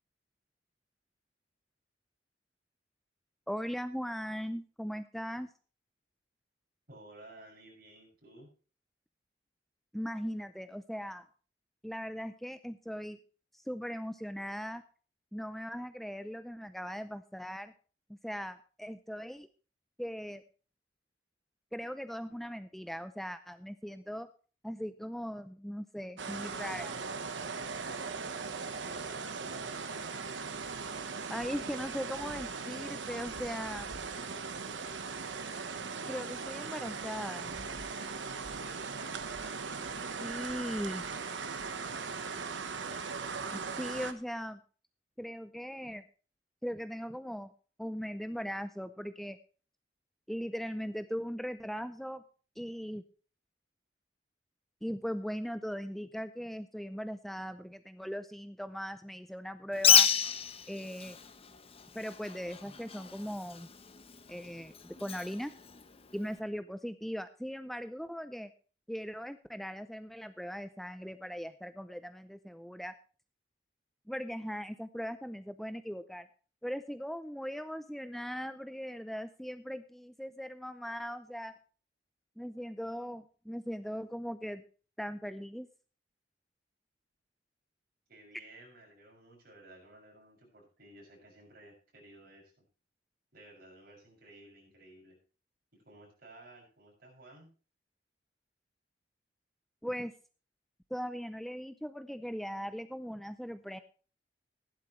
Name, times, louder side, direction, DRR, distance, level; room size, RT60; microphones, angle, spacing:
voice 1, 3.5-5.5 9.9-11.2 11.8-13.2 13.5-14.8 15.3-17.7 18.1-19.5 20.0-20.4 21.7-24.3 24.6-26.9 31.3-33.9 36.1-37.6 40.2-41.1 43.5-44.6 45.2-46.0 46.6-47.5 47.8-49.4 50.3-52.2 52.6-53.0 54.8-60.1 60.7-61.2 61.9-63.7 64.3-65.5 66.1-68.5 68.9-72.9 74.1-76.3 76.6-81.5 82.4-84.6 85.0-85.7 99.8-100.1 100.9-103.8, equal, ahead, 11 dB, 0.5 m, -39 dB
voice 2, 6.9-8.5 28.6-29.8 38.5-39.3 41.7-42.6 88.1-92.6 93.3-95.2 95.8-97.5, right 1 dB, 55° right, -1 dB, 6.6 m, -55 dB
sound 1, 26.2-44.1, right 5 dB, 85° right, 1.1 m, -39 dB
Bird, 59.7-66.4, left 8 dB, 35° left, 0.9 m, -31 dB
15.0 x 11.5 x 3.2 m, 0.37 s
head